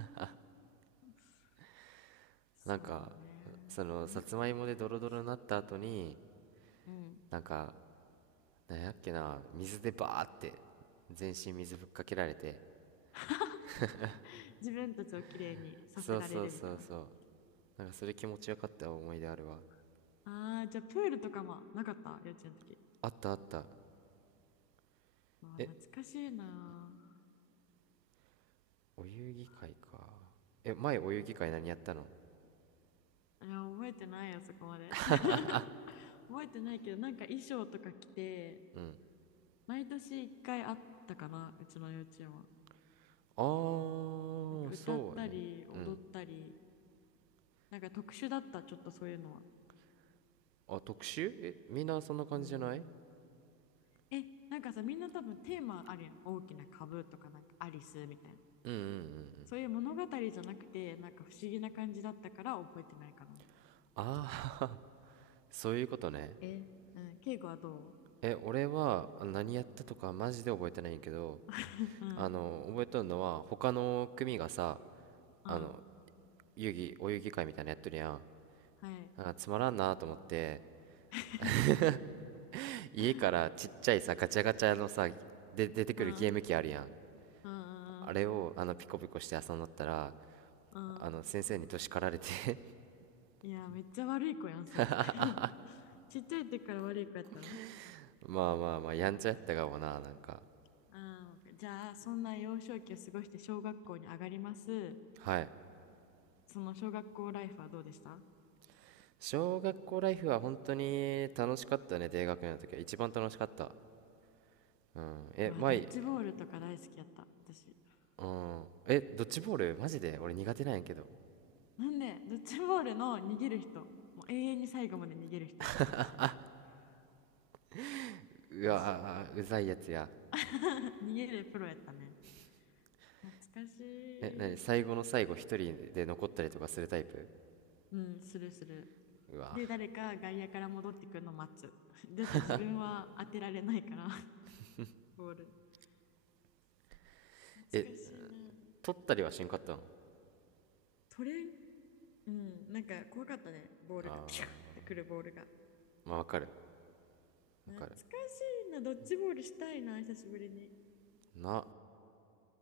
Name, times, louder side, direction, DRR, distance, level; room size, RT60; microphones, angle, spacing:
voice 1, 1.6-2.3 2.7-3.1 3.5-6.2 7.3-7.7 8.7-10.6 11.1-12.6 13.7-14.2 15.4-15.5 16.1-17.1 17.8-19.6 23.0-23.7 25.6-25.7 29.0-30.3 30.6-32.1 34.9-35.6 38.7-39.0 43.4-45.1 45.7-46.0 50.7-52.8 58.6-59.5 64.0-64.8 65.5-66.3 68.2-69.6 70.0-71.4 72.2-74.8 75.5-75.8 76.6-78.2 79.2-80.6 81.4-82.0 82.5-85.1 85.5-86.9 88.0-90.1 91.0-92.6 94.7-95.5 97.4-100.4 105.2-105.5 108.8-113.7 114.9-115.9 118.2-121.1 125.6-126.4 127.7-128.2 128.5-130.1 132.2-132.5 133.0-133.4 134.2-137.3 139.3-139.6 142.2-142.6 144.6-144.9 147.3-147.9 148.2-148.3 148.8-149.8 154.0-154.4 156.1-156.5 157.8-157.9 161.3-161.6, right 14 dB, 80° right, 19 dB, 1.0 m, -37 dB
voice 2, 2.8-3.8 4.0-4.2 6.9-7.2 13.1-13.6 14.2-16.9 20.3-22.5 25.4-27.0 29.5-29.6 33.4-35.6 36.1-38.6 39.7-40.8 41.2-42.5 44.5-46.5 47.7-49.4 52.3-53.0 54.1-58.4 59.5-63.4 66.4-66.7 66.9-67.9 71.5-72.3 75.4-75.8 78.8-79.1 81.1-81.6 83.0-83.3 86.0-86.3 87.4-88.1 90.7-91.1 93.4-95.4 96.1-97.6 100.9-105.0 106.5-108.2 115.4-117.6 121.8-123.8 124.2-125.7 128.7-128.8 130.3-132.1 133.2-134.6 137.9-138.8 139.5-144.3 145.2-145.5 147.6-148.7 151.1-151.5 152.3-154.6 154.9-155.4 157.7-157.8 158.1-160.7, left 13 dB, 30° left, 15 dB, 0.7 m, -42 dB
28.0 x 24.0 x 8.1 m, 2.7 s
supercardioid pair, 155°, 49 cm